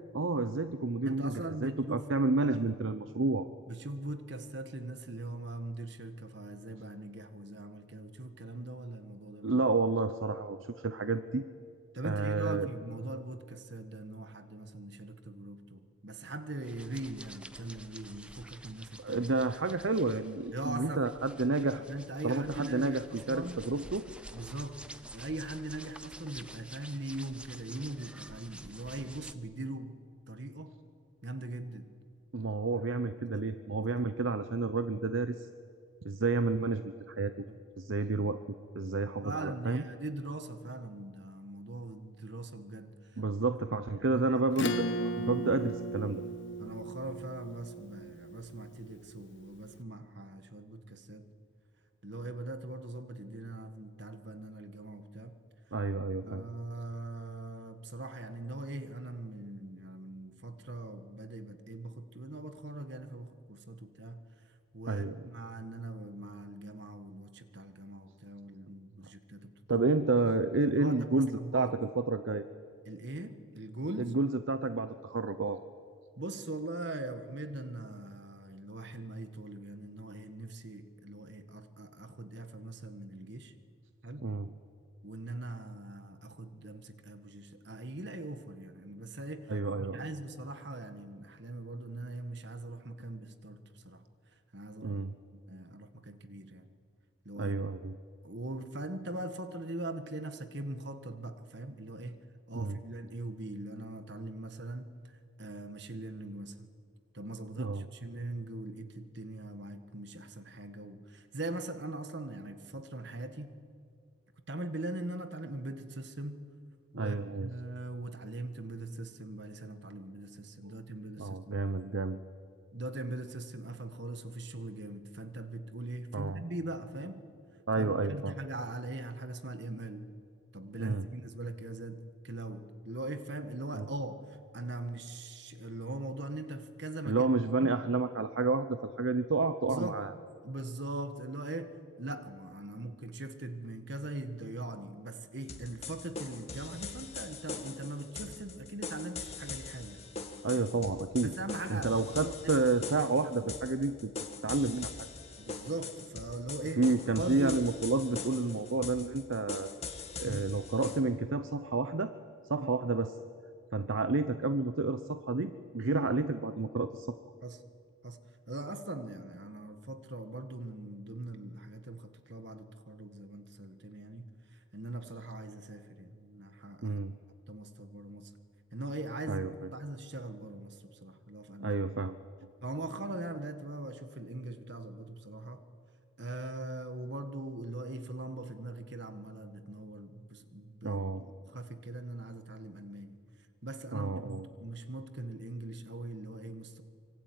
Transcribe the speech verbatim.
اه ازاي تكون مدير انت ناجح، اصلا ازاي تبقى بتشوف، بتعمل مانجمنت للمشروع. بتشوف بودكاستات للناس اللي هو معاه مدير شركة فازاي بقى نجح وازاي عمل كده، بتشوف الكلام ده ولا الموضوع ده لا بس؟ والله الصراحة ما بشوفش الحاجات دي. طب انت ايه رأيك في آه موضوع البودكاستات ده، ان هو حد مثلا يشارك تجربته بس حد ريل يعني يتكلم ريل يفكك من الناس التانية؟ ده حاجة حلوة يعني اللي هو ان اصلا انت حد ناجح. عشان انت اي طالما في حد حد ناجح ناجح بيشارك اصلا، تجربته. بالظبط، اي حد ناجح اصلا بيبقى فاهم ليه يوم كده، يوم بيبقى غريب اللي هو ايه، بص بيديله طريقة جامدة جدا. ما هو بيعمل كده ليه؟ ما هو بيعمل كده علشان الراجل ده دارس ازاي يعمل مانجمنت لحياته، ازاي يدير وقته، ازاي يحافظ على فعلا فاهم. هي دي دراسة، فعلا ده موضوع دراسة بجد. بالظبط، فعشان كده ده انا بقى ببدأ ببدأ ادرس الكلام ده. انا مؤخرا فعلا بسمع بسمع تيدكس وبسمع شويه بودكاستات، اللي هو ايه بدات برضه اظبط الدنيا. أنا- انت عارف بقى ان انا الجامعه وبتاع. ايوه ايوه فاهم. آه بصراحه يعني ان هو ايه، انا من يعني من فتره بدا يبقى ايه باخد، انا بتخرج يعني فباخد كورسات وبتاع، ايوه. ومع ان انا مع الجامعه والواتش بتاع الجامعه وبتاع والبروجكتات اللي طب بتطلع، انت ايه ايه الوقت الجولز بسلم بعض. بتاعتك الفترة الجاية؟ الايه ايه الجولز؟ الجولز بتاعتك بعد التخرج اه؟ بص والله يا ابو حميد، انا اللي هو حلم اي طالب يعني ان هو ايه نفسي اللي هو ايه أط- اخد اعفاء مثلا من الجيش. حلو. امم. وان انا اخد امسك اي بوزيشن يجي لي اي اوفر يعني، بس ايه ايوه مش ايوه. عايز بصراحه يعني، من احلامي برضو ان انا ايه مش عايز اروح مكان بستارت بصراحه. انا عايز اروح امم. اروح مكان كبير يعني، اللي هو ايه. ايوه ايوه. و- فانت بقى الفترة دي بقى بتلاقي نفسك ايه مخطط بقى، فاهم اللي هو ايه، اه في امم. بلان ايه وبي، اللي انا اتعلم مثلا آه ماشين ليرنينج مثلا. طب ما ظبطتش اه. ماشين ليرنينج ولقيت الدنيا معاك مش احسن حاجة و... زي مثلا انا اصلا يعني في فترة من حياتي كنت عامل بلان ان انا اتعلم امبيدد سيستم و... ايوه ايوه. آه، واتعلمت امبيدد سيستم بقى لي سنة بتعلم امبيدد سيستم، دلوقتي امبيدد اه سيستم جامد جامد. دلوقتي امبيدد سيستم قفل خالص وفي الشغل جامد، فانت بتقول ايه في بلان اه. بي بقى، فاهم. ايوه ايوه فدخلت فاهم. حاجه على ايه، على حاجه اسمها الاي ام ال. طب بلان سي امم. بالنسبه لك ايه يا زاد؟ كلاود، اللي هو ايه فاهم اللي هو اه انا مش اللي هو موضوع ان انت في كذا اللي هو مجال. مش باني احلامك على حاجة واحدة، فالحاجة دي تقع تقع معاه. بالظبط بالظبط اللي هو ايه، لا ما انا ممكن شيفتد من كذا يضيعني، بس ايه فتره الجامعه دي، فانت انت انت ما بتشفتد اكيد اتعلمت في الحاجه دي حاجه. ايوه طبعا بس اكيد. اهم انت حاجه لو خدت ساعة واحدة في الحاجة دي تتعلم منها حاجة. بالظبط، فاللي هو في ايه كان في يعني برضه. مقولات بتقول الموضوع ده ان انت آه، لو قرأت من كتاب صفحة واحدة، صفحة واحدة بس، فانت عقليتك قبل ما تقرا الصفحة دي غير عقليتك بعد ما قرأت الصفحة. حصل حصل انا اصلا يعني انا فتره برضو من ضمن الحاجات اللي مخطط لها بعد التخرج زي ما انت سالتني يعني، ان انا بصراحه عايز اسافر يعني، ان أنا احقق امم. حتى ماستر بره مصر، ان هو ايه عايز ايوه كنت عايز اشتغل بره مصر بصراحه اللي هو في المانيا. ايوه فاهم. فمؤخرا يعني بدات بقى اشوف الانجليش بتاعي اظبطه بصراحه. آه وبرضو اللي هو ايه في لمبه في دماغي كده عماله بتنور بس- ب- اه خافت كده ان انا عايز اتعلم الماني، بس اه انا مش اه. مت- مش متقن الانجليش قوي اللي هو ايه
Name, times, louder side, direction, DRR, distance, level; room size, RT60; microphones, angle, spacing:
voice 1, 0.1-3.5 9.4-10.6 10.8-11.4 12.0-12.7 19.0-21.8 22.2-24.0 32.3-35.5 36.0-37.5 37.8-38.4 38.7-39.8 43.2-44.9 45.3-46.2 55.7-56.4 64.9-65.3 69.7-72.4 74.0-75.6 84.2-84.5 89.5-90.1 94.8-95.1 97.4-98.0 102.5-102.8 107.6-107.8 116.9-117.5 121.2-122.2 126.1-126.4 127.7-128.3 130.8-131.1 133.7-133.9 137.1-140.1 150.4-151.3 151.7-154.1 154.4-155.1 156.8-159.7 160.2-162.1 162.5-163.1 163.7-167.1 176.8-177.1 179.3-179.5 181.6-182.1 190.8-191.2 193.9-194.4, right 3 dB, 75° right, 11 dB, 0.8 m, -30 dB
voice 2, 1.1-2.1 2.4-2.7 3.7-9.6 11.9-19.2 20.5-21.1 21.9-23.6 24.3-24.8 25.1-30.0 30.3-30.7 31.2-31.9 32.9-33.0 33.3-33.4 33.9-34.0 37.5-37.6 37.9-38.0 39.2-43.2 43.7-44.2 46.6-51.3 52.0-55.4 56.2-64.2 64.7-69.8 70.6-71.7 72.9-74.1 76.2-83.5 84.0-84.3 85.0-94.0 94.5-95.0 95.3-96.7 97.3-97.6 98.2-102.2 102.5-104.9 105.4-106.7 107.1-113.5 114.5-116.4 116.9-121.6 122.7-127.3 127.8-130.1 130.5-137.3 137.6-137.7 139.7-140.0 140.4-150.0 151.2-152.5 153.0-153.5 155.4-156.8 157.2-157.6 160.2-160.5 162.6-162.7 165.9-166.1 167.4-167.6 168.0-168.2 168.5-174.3 174.7-177.0 177.5-178.3 178.7-181.8 182.6-185.6 186.2-193.2 193.6-196.8, right 2 dB, 60° right, 10 dB, 1.7 m, -41 dB
sound 1, 16.6-29.3, right 1 dB, 5° right, 0.8 m, -50 dB
Acoustic guitar / Strum, 44.5-49.5, equal, 60° left, 1.2 m, -36 dB
sound 2, 145.4-161.0, left 4 dB, 30° left, 2.1 m, -42 dB
25.0 x 24.5 x 9.6 m, 2.2 s
head